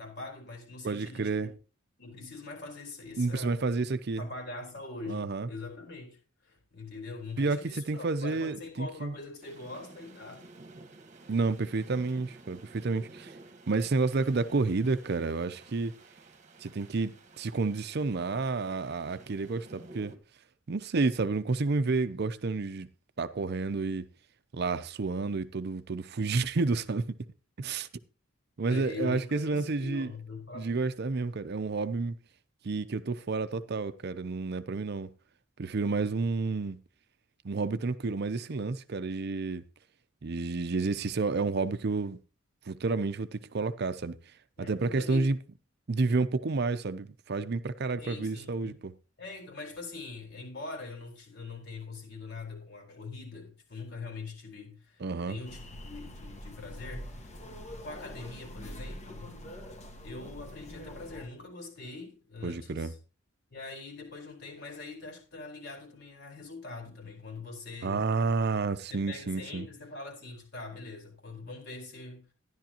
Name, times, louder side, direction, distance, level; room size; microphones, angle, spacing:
voice 1, 0.0-1.5 2.0-3.6 4.2-10.5 28.7-31.0 44.6-45.3 48.0-48.7 49.2-57.4 57.8-59.3 60.0-62.9 63.5-68.1 68.9-72.3, left 3 dB, 55° left, 4.3 m, -43 dB
voice 2, 0.8-1.5 3.2-4.2 5.1-5.5 7.4-7.6 7.9-9.1 11.3-13.3 13.7-15.9 16.6-20.1 20.7-22.9 23.2-24.1 24.5-27.0 27.6-27.9 28.6-30.1 30.5-32.1 32.6-35.1 35.6-36.8 37.4-39.6 40.2-42.2 42.7-44.2 44.6-45.4 45.9-48.9 55.0-55.4 62.4-62.9 67.8-69.7, right 3 dB, 55° right, 0.6 m, -30 dB
sound 1, 9.4-20.2, right 2 dB, 35° right, 1.3 m, -53 dB
sound 2, 55.4-61.3, equal, 35° left, 1.5 m, -44 dB
13.0 x 11.0 x 2.9 m
head